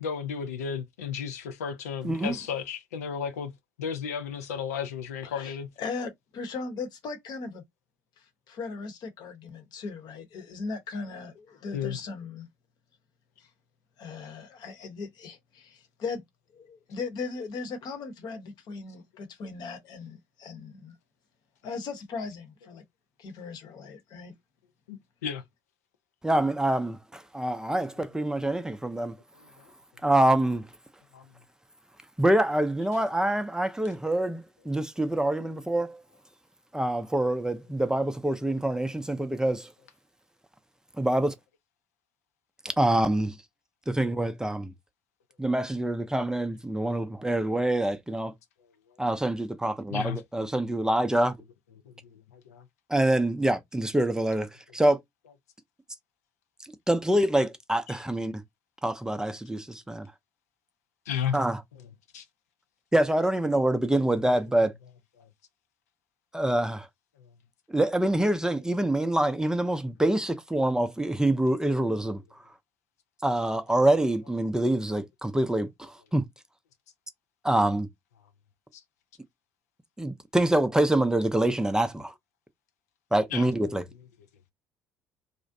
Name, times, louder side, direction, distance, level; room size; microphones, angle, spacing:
voice 1, 0.0-3.5 3.8-5.7 11.7-12.0 24.9-25.4 29.4-29.5 31.1-31.2 49.9-50.2 52.1-52.6 57.9-58.0 61.1-61.4 62.1-62.2 65.2-65.3 78.7-78.8 83.3-83.5, left 7 dB, 90° left, 0.4 m, -33 dB
voice 2, 2.0-2.4 26.2-29.1 30.0-30.7 32.2-36.0 36.7-39.7 41.0-41.3 42.8-43.4 43.9-44.7 45.4-48.3 49.0-51.4 52.9-55.0 56.6-58.4 58.8-60.1 61.3-61.6 62.9-64.7 66.3-66.9 67.7-72.2 73.2-76.2 77.4-77.9 80.0-82.1 83.1-83.8, right 1 dB, 10° right, 0.4 m, -26 dB
voice 3, 5.2-7.6 8.2-12.5 14.0-16.2 16.5-20.9 21.6-22.8 23.2-24.3, left 4 dB, 55° left, 0.8 m, -38 dB
2.4 x 2.0 x 2.5 m
hypercardioid pair, 65°, 8 cm